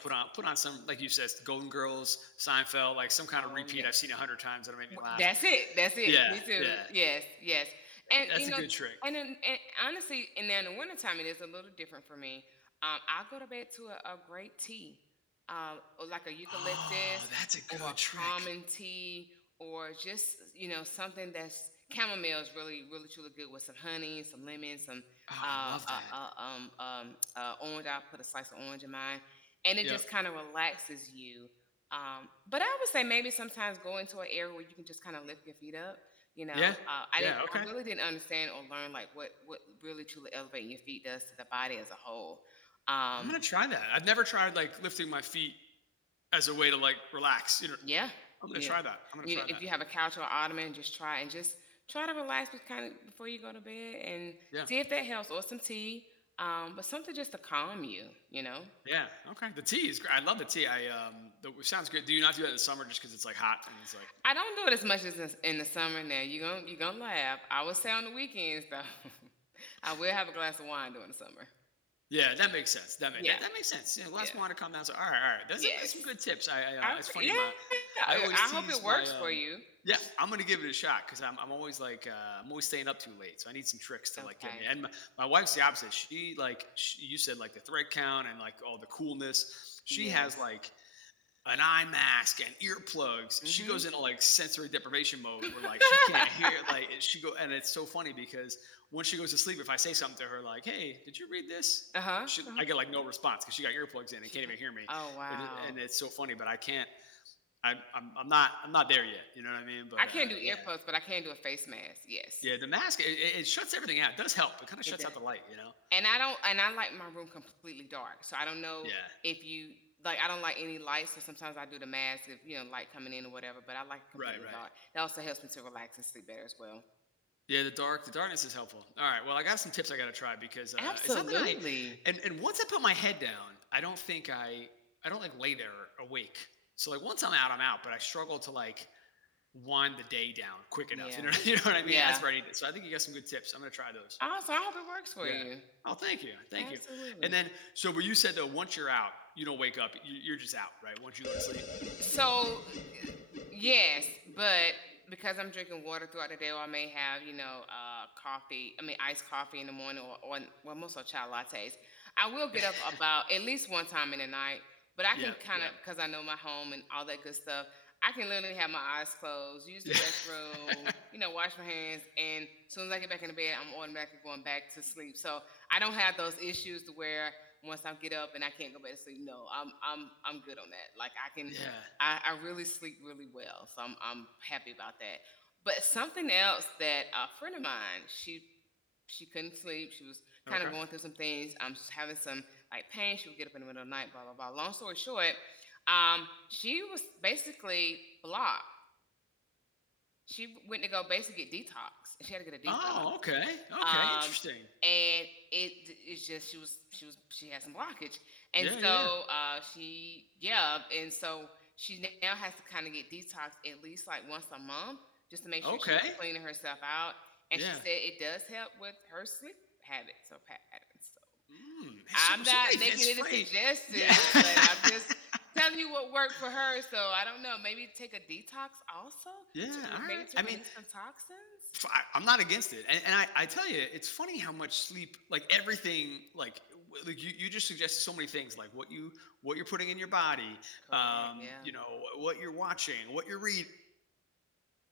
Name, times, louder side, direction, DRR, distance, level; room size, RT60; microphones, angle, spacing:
voice 1, 0.0-5.2 6.1-6.9 8.3-9.0 16.5-18.5 25.3-26.1 29.8-30.0 36.5-36.8 37.2-37.7 43.2-45.6 46.3-47.8 48.4-49.6 54.5-54.7 58.9-64.1 69.8-70.0 72.1-77.5 78.1-79.3 79.8-90.6 90.8-91.1 91.4-101.9 102.3-107.3 107.6-110.6 112.4-115.7 118.8-119.2 124.1-124.7 127.5-134.7 135.0-136.5 136.8-138.9 139.5-144.2 145.2-145.5 145.8-151.6 162.5-163.0 165.2-165.7 169.8-171.0 181.5-181.9 190.5-190.7 202.7-204.6 208.6-209.1 215.6-216.2 217.6-217.8 221.5-223.5 223.9-225.0 226.3-226.4 229.5-230.8 231.7-243.6, left 7 dB, 60° left, 13 dB, 1.0 m, -34 dB
voice 2, 3.4-3.8 4.9-8.6 9.0-12.4 12.8-14.9 15.5-17.3 17.8-19.2 19.6-25.0 25.4-29.2 29.6-31.5 31.9-35.3 35.6-36.0 36.4-41.2 41.5-43.3 47.8-48.1 48.5-48.7 49.2-51.5 51.9-54.3 54.7-56.0 56.4-58.7 63.8-69.2 69.6-71.5 73.2-73.4 74.2-74.3 75.6-76.1 76.8-79.6 79.9-80.1 84.2-84.7 89.9-90.3 93.4-93.8 95.4-96.7 101.9-102.6 104.2-104.4 104.9-105.7 110.0-112.5 115.0-115.1 115.9-118.9 119.2-119.7 120.0-124.0 124.3-126.8 130.8-131.9 140.9-141.3 141.8-142.2 144.2-145.6 146.6-147.3 152.0-153.1 153.5-154.7 155.1-164.6 165.0-177.3 177.6-181.5 182.0-185.4 185.7-188.4 189.1-190.2 190.5-192.4 192.7-198.0 198.2-198.6 200.3-203.0 203.8-204.3 204.8-205.3 205.5-211.5 211.8-215.0 215.3-215.9 216.2-217.1 217.5-219.5 219.8-220.6 221.6-221.7 222.1-224.1 224.4-225.0 225.6-229.4 229.7-230.4 230.9-231.6 240.9-241.7, left 1 dB, 5° left, 9 dB, 1.4 m, -36 dB
sound 1, 151.2-155.0, left 3 dB, 35° left, 1.9 m, -44 dB
28.5 x 24.5 x 8.2 m, 0.79 s
head